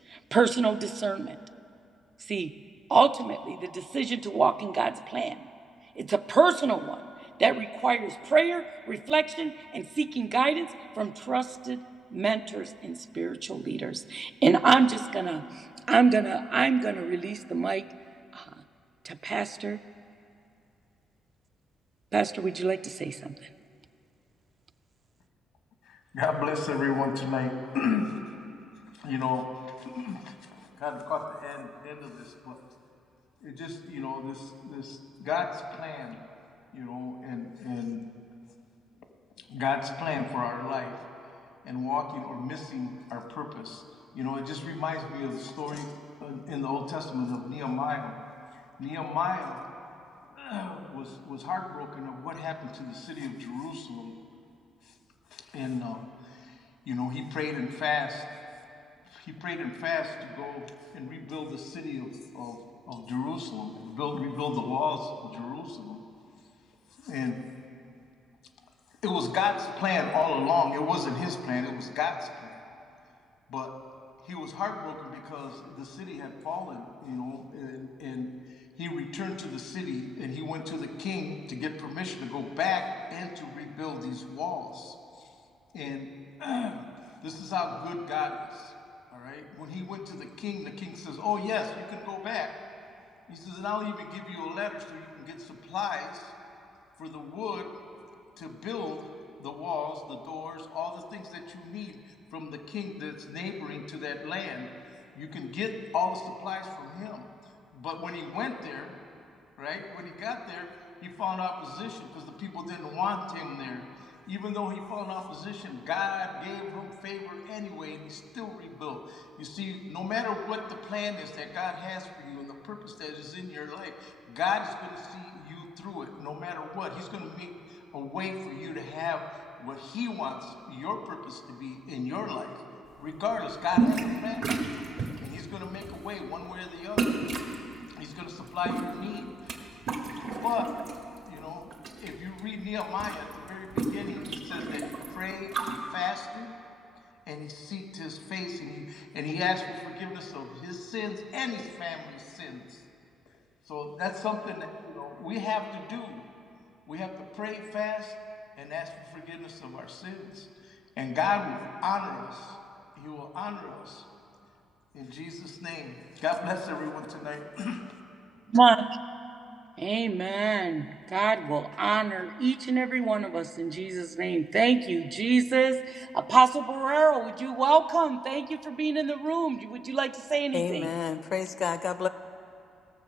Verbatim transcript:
Personal discernment. See, ultimately, the decision to walk in God's plan, it's a personal one that requires prayer, reflection, and seeking guidance from trusted mentors and spiritual leaders. And I'm just gonna, I'm gonna, I'm gonna release the mic uh, to Pastor. Pastor, would you like to say something? God bless everyone tonight. You know, kind of caught the end, end of this, but it just, you know, this this God's plan, you know, and and God's plan for our life and walking or missing our purpose. You know, it just reminds me of the story in the Old Testament of Nehemiah. Nehemiah was was heartbroken of what happened to the city of Jerusalem. And, uh, you know, he prayed and fasted. He prayed and fasted to go and rebuild the city of, of, of Jerusalem, build, rebuild the walls of Jerusalem. And it was God's plan all along. It wasn't his plan, it was God's plan. But he was heartbroken because the city had fallen, you know, and, and he returned to the city and he went to the king to get permission to go back and to rebuild these walls. And uh, this is how good God is, all right? When he went to the king, the king says, oh, yes, you can go back. He says, and I'll even give you a letter so you can get supplies for the wood to build the walls, the doors, all the things that you need from the king that's neighboring to that land. You can get all the supplies from him. But when he went there, right, when he got there, he found opposition because the people didn't want him there. Even though he found opposition, God gave him favor anyway, and he still rebuilt. You see, no matter what the plan is that God has for you and the purpose that is in your life, God is going to see you through it no matter what. He's going to make a way for you to have what he wants your purpose to be in your life. Regardless, God has a plan, and he's going to make a way one way or the other. He's going to supply your need. But, you know, if you read Nehemiah at the very beginning, he says that he prayed, he fasted, and he seeked his face, and he, and he asked for forgiveness of his sins and his family's sins. So that's something that, you know, we have to do. We have to pray, fast, and ask for forgiveness of our sins. And God will honor us. He will honor us. In Jesus' name. God bless everyone tonight. Amen. God will honor each and every one of us in Jesus' name. Thank you, Jesus. Apostle Barrero, would you welcome? Thank you for being in the room. Would you like to say anything? Amen. Praise God. God bless.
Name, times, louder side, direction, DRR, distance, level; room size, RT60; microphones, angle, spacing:
voice 1, 0.1-1.4 2.3-2.5 2.9-5.4 6.0-7.0 7.4-10.7 11.0-11.8 12.1-17.8 18.3-18.5 19.0-19.8 22.1-23.3 168.5-168.9 169.8-180.9, right 4 dB, 40° right, 11 dB, 0.4 m, -26 dB
voice 2, 25.9-28.2 29.0-32.6 33.4-36.2 36.7-38.1 39.4-41.0 41.6-43.8 44.1-48.1 48.8-49.6 50.3-54.1 55.3-56.6 56.9-58.2 59.1-62.6 62.9-66.0 67.0-67.4 69.0-72.6 73.5-73.7 74.2-78.3 78.8-82.8 83.1-84.9 85.7-86.1 86.4-86.8 87.2-88.7 89.1-92.5 93.3-96.3 97.0-97.7 98.4-99.1 99.4-102.0 102.3-104.7 105.1-107.3 107.7-108.9 109.6-110.7 111.0-113.8 114.3-129.2 129.6-132.6 133.0-134.8 135.2-137.1 138.0-139.6 140.4-140.7 141.3-141.7 142.0-146.5 147.3-152.8 153.7-156.2 156.9-158.1 158.6-162.6 163.0-164.0 164.9-167.8, left 6 dB, 85° left, 6 dB, 1.0 m, -34 dB
sound 1, 133.7-134.2 134.4-135.3 135.8-136.0 137.0-137.5 138.4-139.6 139.8-141.0 141.4-142.1 142.4-142.5 142.7-145.8, right 4 dB, 65° right, 1.5 m, -31 dB
voice 3, 180.5-182.1, left 7 dB, 60° left, 13 dB, 0.5 m, -30 dB
17.5 x 7.0 x 6.2 m, 2.6 s
cardioid pair, 90°, 0 cm